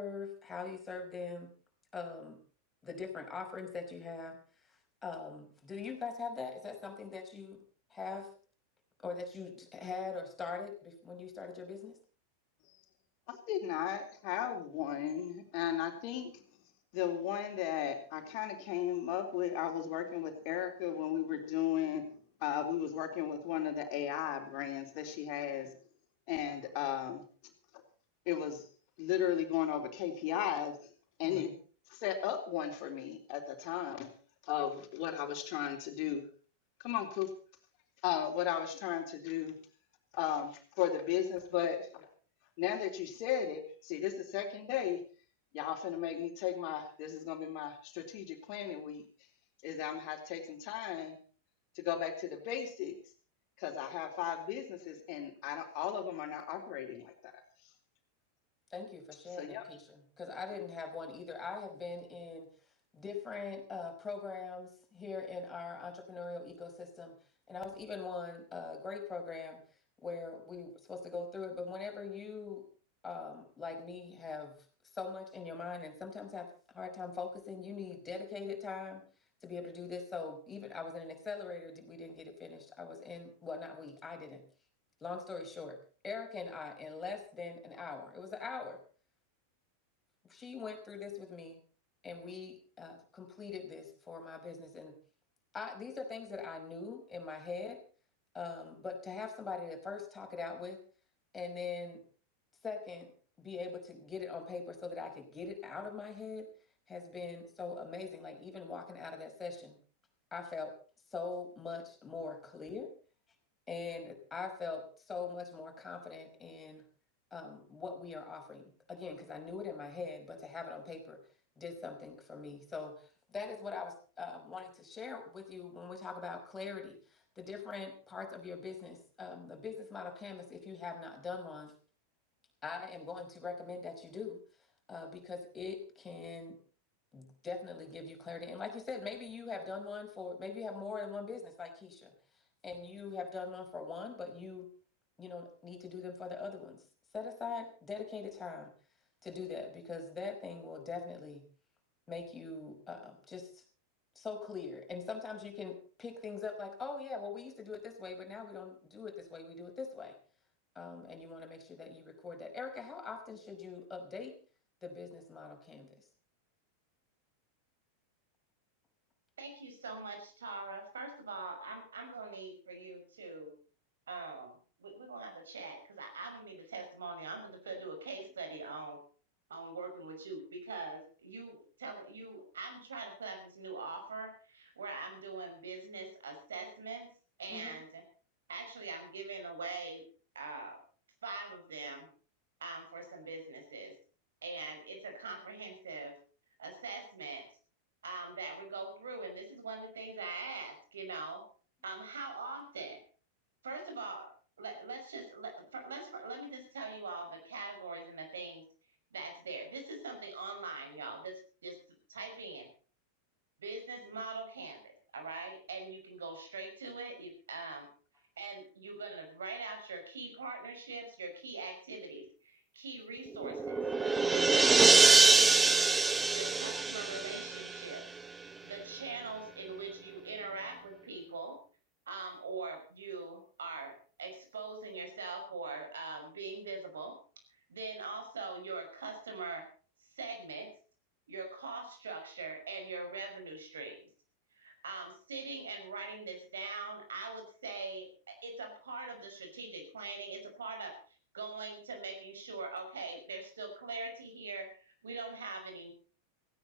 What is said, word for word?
serve, how you serve them, um, the different offerings that you have. Um, do you guys have that? Is that something that you have or that you had or started when you started your business? I did not have one, and I think the one that I kind of came up with, I was working with Erica when we were doing, uh, we was working with one of the A I brands that she has, and um, it was literally going over K P Is, and it set up one for me at the time of what I was trying to do. Come on, Pooh. Uh, what I was trying to do um, for the business, but now that you said it, see, this is the second day, y'all finna make me take my, this is gonna be my strategic planning week, is I'm gonna have to take some time to go back to the basics, because I have five businesses and I don't, all of them are not operating like that. Thank you for sharing so, that, yeah. Keisha, because I didn't have one either. I have been in different uh, programs here in our entrepreneurial ecosystem, and I was even one uh, great program where we were supposed to go through it. But whenever you, um, like me, have so much in your mind and sometimes have a hard time focusing, you need dedicated time to be able to do this. So even I was in an accelerator, we didn't get it finished. I was in, well, not we, I didn't. Long story short, Erica and I, in less than an hour, it was an hour, she went through this with me and we uh, completed this for my business. And I, these are things that I knew in my head, um, but to have somebody to first talk it out with, and then second, be able to get it on paper so that I could get it out of my head has been so amazing. Like even walking out of that session, I felt so much more clear. And I felt so much more confident in um, what we are offering. Again, because I knew it in my head, but to have it on paper did something for me. So that is what I was uh, wanting to share with you when we talk about clarity, the different parts of your business, um, the business model canvas. If you have not done one, I am going to recommend that you do uh, because it can definitely give you clarity. And like you said, maybe you have done one for, maybe you have more than one business like Keisha. And you have done one for one, but you, you know, need to do them for the other ones. Set aside dedicated time to do that, because that thing will definitely make you uh, just so clear. And sometimes you can pick things up like, oh yeah, well, we used to do it this way, but now we don't do it this way. We do it this way. Um, and you want to make sure that you record that. Erica, how often should you update the business model canvas? Thank you so much, Tara. First of all, I'm I'm gonna need for you to um we, we're gonna have a chat, because I, I don't need a testimony. I'm gonna do a case study on on working with you, because you tell you I'm trying to put out this new offer where I'm doing business assessments, and mm-hmm. actually I'm giving away uh five of them um for some businesses, and it's a comprehensive assessment Um, that we go through, and this is one of the things I ask, you know, um, how often? First of all, let, let's just, let, for, let's, for, let me just tell you all the categories and the things that's there. This is something online, y'all. Just, just type in business model canvas, all right? And you can go straight to it. You, um, and you're gonna write out your key partnerships, your key activities, key resources. Channels in which you interact with people, um, or you are exposing yourself or um, being visible. Then also your customer segments, your cost structure, and your revenue streams. Um, sitting and writing this down, I would say it's a part of the strategic planning. It's a part of going to making sure, okay, there's still clarity here. We don't have any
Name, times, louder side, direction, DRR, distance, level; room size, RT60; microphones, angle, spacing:
voice 1, 0.0-1.5 1.9-2.4 2.8-4.4 4.6-4.7 5.0-7.6 7.9-8.3 9.0-12.0 31.2-31.5 58.7-62.5 62.9-67.2 67.5-69.6 70.0-72.7 73.0-74.6 74.9-79.0 79.4-84.4 85.0-85.8 86.0-88.8 90.2-91.6 92.0-94.9 95.5-97.8 98.3-100.8 101.3-102.0 102.6-103.1 103.4-106.5 106.9-109.8 110.3-110.7 111.1-112.9 113.7-116.8 117.3-121.2 121.6-131.7 132.6-134.4 134.9-136.6 137.1-142.1 142.6-144.7 145.2-146.8 147.1-148.7 149.2-151.4 152.1-153.6 154.2-160.2 160.8-164.4 164.8-165.9 187.5-187.8, left 4 dB, 15° left, 3 dB, 5.4 m, -43 dB
voice 2, 13.3-16.4 16.9-22.1 22.4-25.7 26.3-27.2 28.3-28.7 29.0-30.9 31.2-31.5 31.9-34.1 34.4-36.2 36.8-37.3 38.0-39.5 40.1-42.1 42.6-45.0 45.5-49.0 49.6-51.2 51.8-52.9 53.6-57.1 59.4-59.6, left 11 dB, 45° left, 4 dB, 3.7 m, -35 dB
voice 3, 169.4-173.5 174.1-179.0 179.5-187.1 187.4-188.0 188.5-190.0 190.3-190.8 191.2-192.1 192.6-193.9 194.4-196.1 196.6-197.5 198.0-201.4 201.8-203.0 203.6-204.3 204.6-208.6 209.1-211.8 212.1-212.7 213.6-217.9 218.4-223.8 224.3-225.8 226.3-228.0 228.6-231.6 232.1-237.1 237.7-239.6 240.1-240.7 241.3-244.1 244.6-251.0 251.3-255.9, right 3 dB, 70° right, 6 dB, 5.9 m, -43 dB
sound 1, 223.3-227.9, right 4 dB, 15° right, 1.1 m, -25 dB
18.0 x 17.0 x 4.2 m, 0.39 s
figure-of-eight pair, 90°, 0 cm